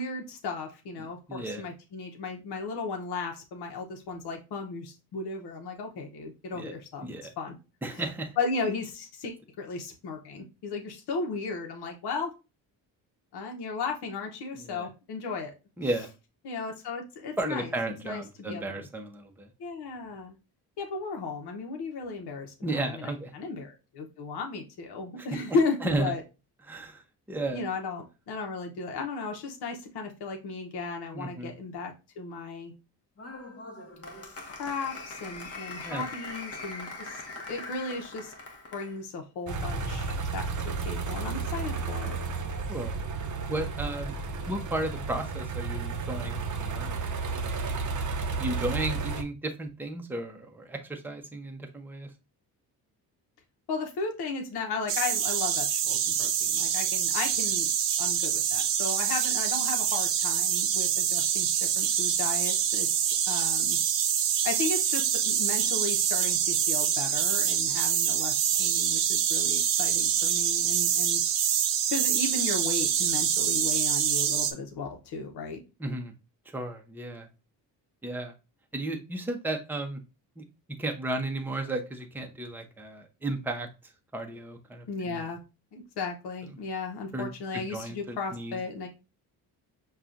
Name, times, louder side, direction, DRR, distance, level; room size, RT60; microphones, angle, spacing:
voice 1, 0.0-7.0 7.4-7.5 7.9-8.0 8.4-12.3 13.3-15.5 16.4-17.7 18.0-18.9 19.6-20.4 20.8-26.2 27.5-32.7 34.5-37.2 37.5-38.3 38.7-42.2 53.7-57.7 58.0-63.8 64.4-71.2 71.9-75.6 84.9-85.4 85.7-88.9, left 4 dB, 65° left, 2 dB, 0.9 m, -35 dB
voice 2, 1.3-1.6 6.5-6.7 7.0-7.3 7.8-8.4 14.6-14.9 15.8-16.1 17.4-19.5 22.6-23.3 25.2-25.4 25.8-26.1 26.7-27.6 31.1-31.5 35.8-36.0 42.7-43.0 43.5-44.1 44.5-47.0 47.3-47.7 48.4-52.1 75.8-76.1 76.5-77.3 78.0-78.3 78.7-80.0 80.4-80.5 80.8-85.3 87.1-88.6, right 2 dB, 5° right, 4 dB, 0.7 m, -34 dB
Applause, 33.2-39.0, left 2 dB, 35° left, 1.0 m, -42 dB
sound 1, 39.5-49.2, right 4 dB, 45° right, 0.7 m, -32 dB
sound 2, 54.9-74.5, right 9 dB, 85° right, 0.7 m, -26 dB
5.4 x 2.4 x 2.5 m, 0.29 s
supercardioid pair, 70°, 43 cm